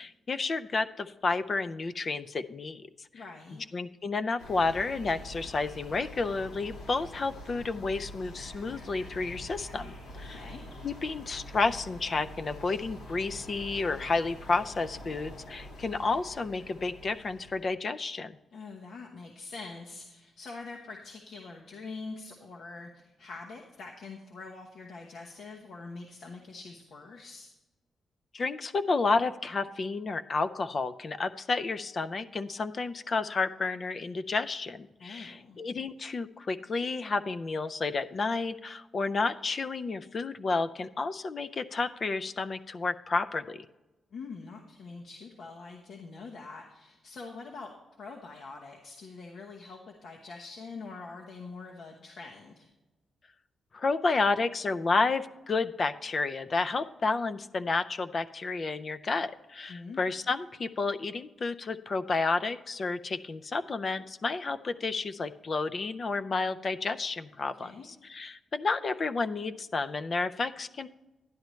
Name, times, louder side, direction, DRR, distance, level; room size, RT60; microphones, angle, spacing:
voice 1, 0.0-2.8 3.7-10.4 10.8-18.4 28.3-43.7 53.7-70.9, left 3 dB, 35° left, 11 dB, 0.4 m, -31 dB
voice 2, 3.1-3.6 10.3-10.7 18.5-27.5 35.0-35.6 44.1-52.7 59.7-60.0 67.4-67.9, left 4 dB, 65° left, 1 dB, 1.1 m, -44 dB
sound 1, 4.4-17.7, left 1 dB, 85° left, 2.9 m, -46 dB
11.5 x 10.0 x 3.1 m, 1.1 s
wide cardioid pair, 145°, 0 cm